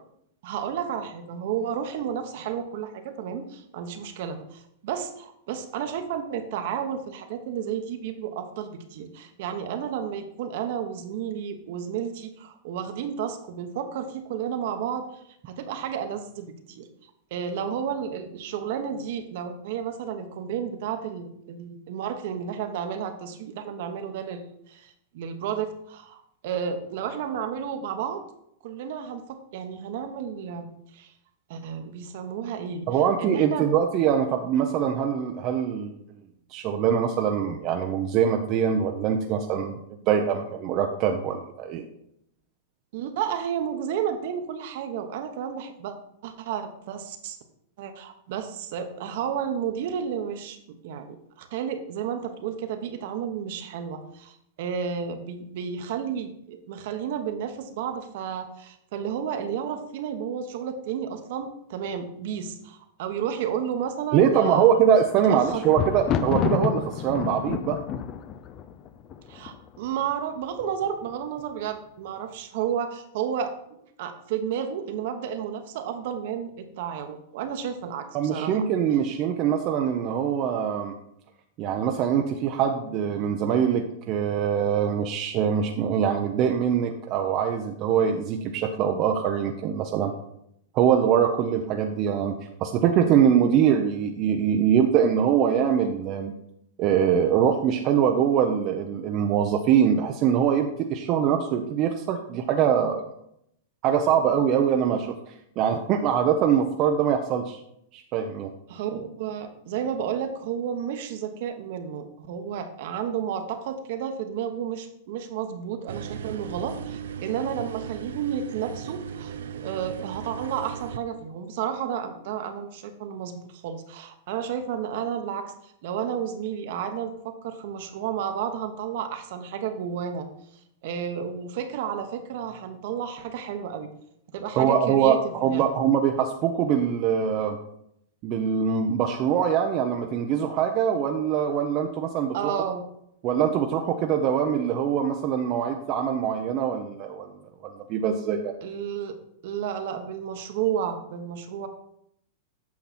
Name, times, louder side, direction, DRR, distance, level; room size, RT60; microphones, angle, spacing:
voice 1, 0.4-15.0 15.5-16.9 17.3-28.2 28.6-30.7 30.9-31.1 31.5-33.7 42.9-45.9 46.2-47.4 47.8-54.3 54.6-64.8 65.3-65.6 69.3-78.6 108.7-125.5 125.8-130.3 130.8-133.9 134.3-135.7 142.3-142.8 148.6-149.1 149.4-151.7, right 8 dB, 60° right, 7 dB, 1.1 m, -32 dB
voice 2, 32.9-35.9 36.5-39.8 40.1-41.8 64.1-67.8 78.1-80.9 81.6-90.1 90.7-96.3 96.8-103.0 103.8-107.6 107.9-108.5 134.6-137.6 138.2-142.5 143.2-147.3 147.9-148.5, right 8 dB, 40° right, 4 dB, 0.7 m, -23 dB
Thunder, 64.7-69.9 70.6-71.1 71.4-71.5, left 9 dB, 35° left, 0.5 m, -30 dB
sound 1, 115.9-121.0, right 8 dB, 85° right, 0.6 m, -36 dB
8.5 x 5.9 x 4.3 m, 0.75 s
hypercardioid pair, 140°, 0 cm